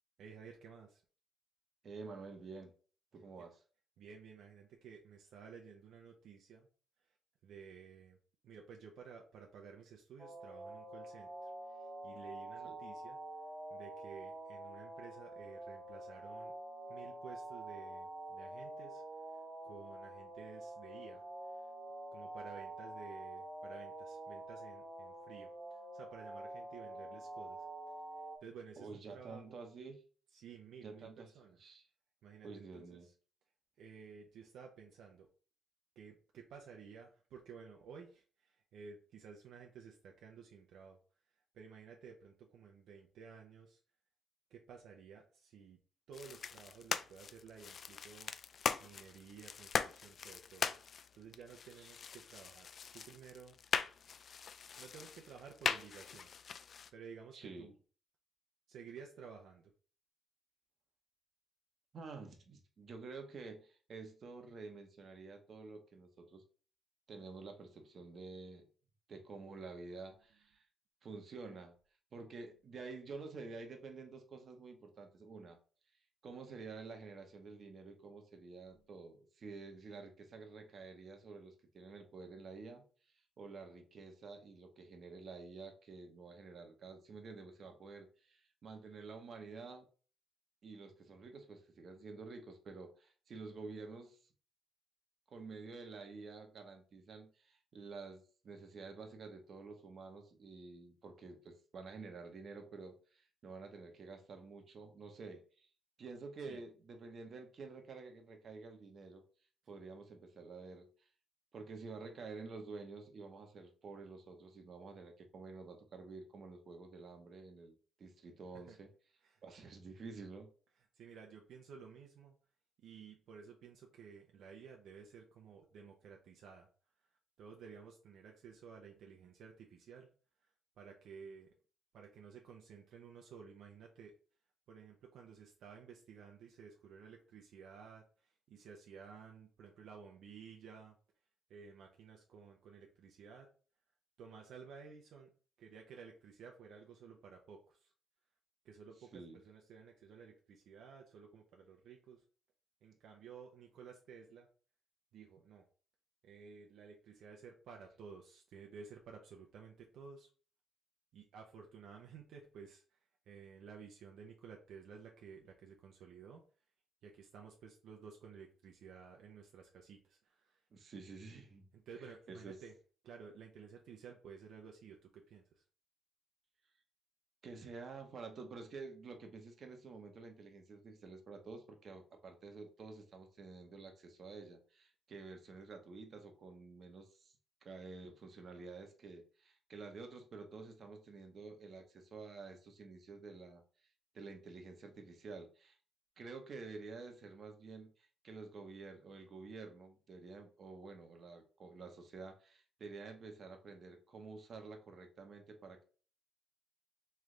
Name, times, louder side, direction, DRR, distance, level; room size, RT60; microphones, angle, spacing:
voice 1, 0.2-1.0 4.0-6.7 7.4-8.2 8.4-13.2 13.7-16.5 16.9-19.0 19.3-21.2 22.1-25.5 25.9-27.7 28.4-29.6 30.3-31.6 32.2-33.1 33.8-35.3 36.0-41.0 41.5-43.8 44.5-45.8 46.1-48.3 48.8-50.7 51.2-53.6 54.8-56.3 56.9-57.7 58.7-59.7 106.5-106.6 118.7-118.8 119.2-119.4 120.9-122.4 122.8-126.7 127.4-130.1 130.8-131.5 131.9-134.1 134.7-140.9 141.5-143.5 144.2-145.3 145.6-147.9 148.6-152.2 152.8-154.5 155.1-155.6 156.2-160.3 161.1-163.0 163.3-166.4 167.0-170.6 171.7-172.7 173.0-175.6, right 6 dB, 75° right, 1 dB, 0.6 m, -54 dB
voice 2, 1.8-2.7 3.1-3.6 12.6-12.8 28.8-30.0 30.8-31.3 31.6-31.9 32.4-33.1 51.8-51.9 57.3-57.7 61.9-66.4 67.1-68.7 69.1-70.7 71.0-71.7 72.1-75.6 76.2-82.8 83.4-89.9 90.6-94.2 95.3-105.7 106.0-109.2 109.7-110.9 111.5-118.9 119.4-120.5 149.1-149.4 170.7-171.7 172.0-172.6 177.4-187.3 187.6-193.6 194.1-195.8 196.2-205.8, right 4 dB, 50° right, 4 dB, 0.9 m, -50 dB
sound 1, 10.2-28.4, right 2 dB, 20° right, 0.9 m, -47 dB
Bubblewrap pop plastic, 46.1-56.9, left 6 dB, 55° left, 0.3 m, -41 dB
3.3 x 3.2 x 3.7 m, 0.39 s
cardioid pair, 90°, 0 cm